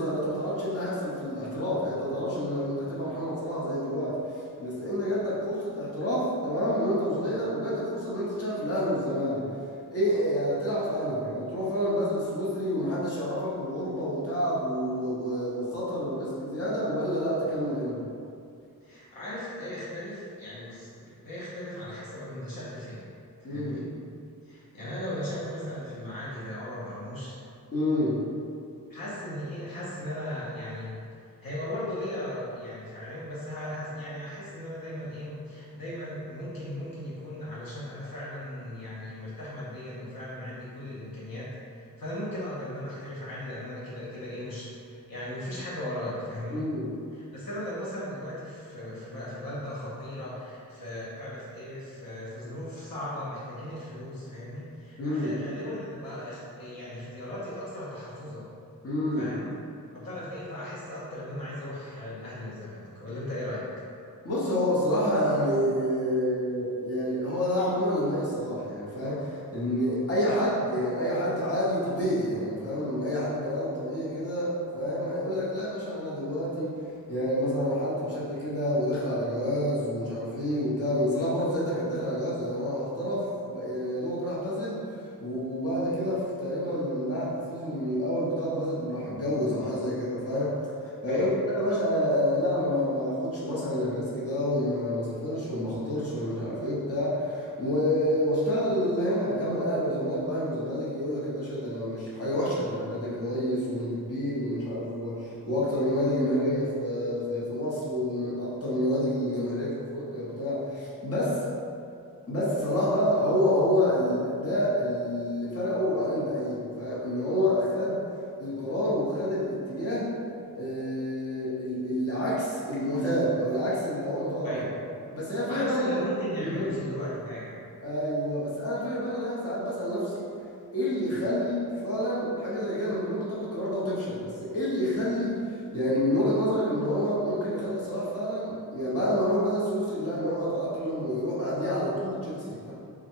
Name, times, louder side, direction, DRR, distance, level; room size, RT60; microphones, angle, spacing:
voice 1, 0.0-9.4 9.9-18.0 23.4-23.8 27.7-28.2 46.5-46.9 55.0-55.3 58.8-59.3 64.2-76.7 77.1-84.8 85.2-90.5 91.0-111.4 112.3-118.0 118.4-120.1 120.5-124.6 125.1-126.0 126.4-126.6 127.8-130.3 130.7-135.4 135.7-142.7, equal, 40° left, -8 dB, 1.0 m, -28 dB
voice 2, 18.8-23.1 23.4-23.9 24.5-27.4 28.9-31.0 31.4-46.7 47.1-58.5 59.2-59.5 59.9-63.8 91.1-91.3 124.4-124.7 125.5-127.6, left 1 dB, 70° left, -8 dB, 0.9 m, -37 dB
3.8 x 2.2 x 4.4 m, 2.4 s
wide cardioid pair, 140°, 35 cm